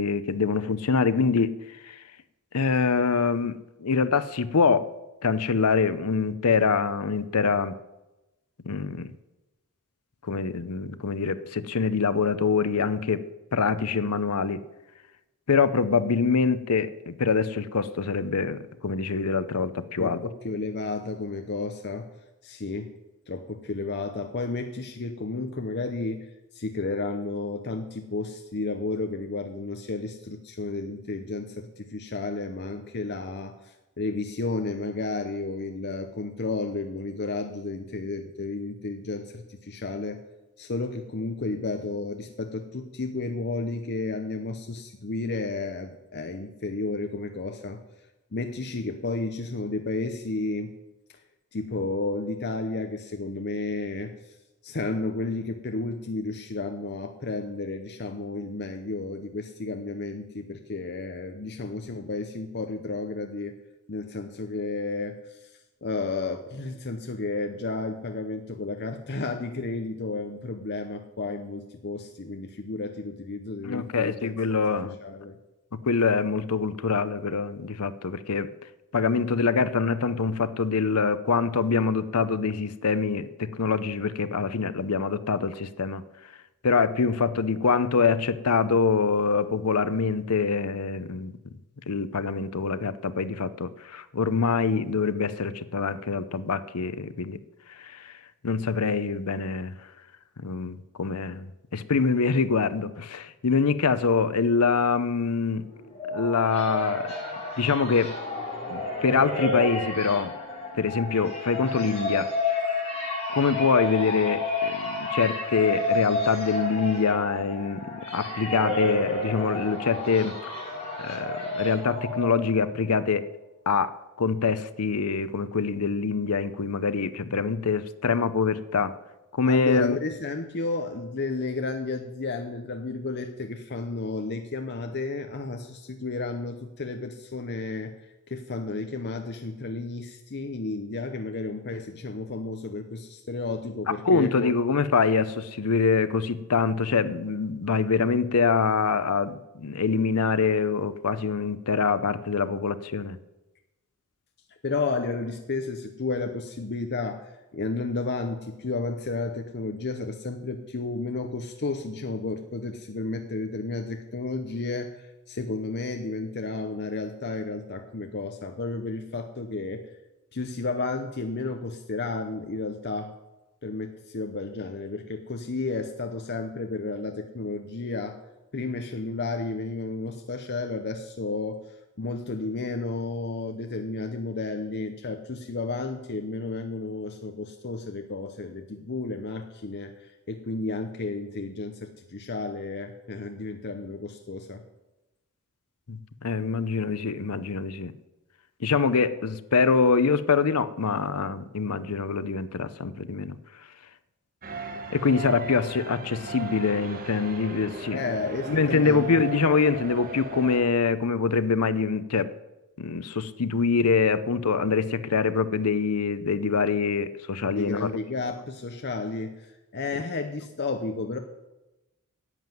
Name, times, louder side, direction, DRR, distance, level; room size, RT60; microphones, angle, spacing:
voice 1, 0.0-1.6 1.8-2.0 2.5-4.9 5.2-7.7 8.7-9.1 10.2-13.2 13.5-14.6 15.5-20.2 73.6-75.0 75.9-78.5 78.9-86.0 86.6-91.3 91.9-97.4 97.8-98.1 98.4-99.7 100.4-101.5 101.7-105.7 106.1-107.1 107.6-108.1 108.7-110.3 110.8-112.3 113.3-120.4 121.0-123.3 123.7-129.0 129.3-130.0 144.0-153.2 195.9-197.9 198.6-203.4 204.9-208.0 208.5-212.3 212.8-217.9, left 5 dB, 85° left, 15 dB, 0.7 m, -24 dB
voice 2, 20.0-22.1 22.4-22.9 23.3-40.2 40.6-47.8 48.3-50.7 51.5-54.4 54.6-63.6 63.9-65.5 65.8-74.2 75.0-75.4 129.5-144.3 154.5-169.9 170.3-173.1 173.6-178.2 178.5-181.6 182.0-194.6 207.9-209.2 217.5-221.2, left 3 dB, 50° left, 6 dB, 0.8 m, -32 dB
sound 1, 105.7-122.7, left 2 dB, 30° left, 4.6 m, -30 dB
sound 2, 204.4-210.6, right 3 dB, 40° right, 1.3 m, -37 dB
10.5 x 7.8 x 9.1 m, 1.0 s
head